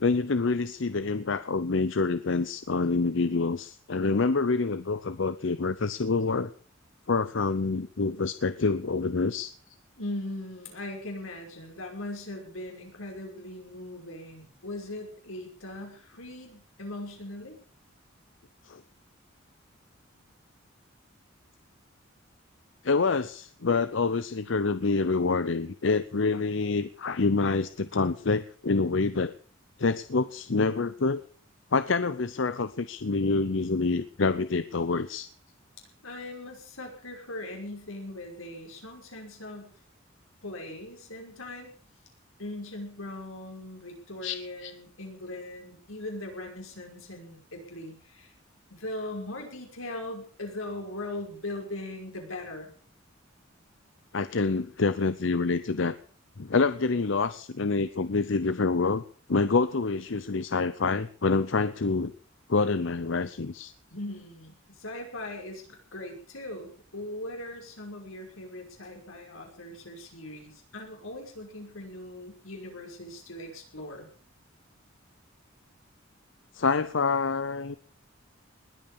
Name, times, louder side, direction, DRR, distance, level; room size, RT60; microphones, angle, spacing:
voice 1, 0.0-6.5 7.1-9.5 18.6-18.8 22.8-29.3 29.8-31.2 31.7-35.3 44.2-44.3 44.6-44.7 54.1-56.0 56.4-59.0 59.3-62.1 62.5-63.7 76.5-77.7, left 4 dB, 65° left, 13 dB, 0.7 m, -27 dB
voice 2, 10.0-17.6 36.0-39.7 40.4-41.7 42.4-48.3 48.7-52.7 63.9-74.1, left 1 dB, 90° left, 2 dB, 5.7 m, -40 dB
20.0 x 8.8 x 7.0 m, 0.43 s
head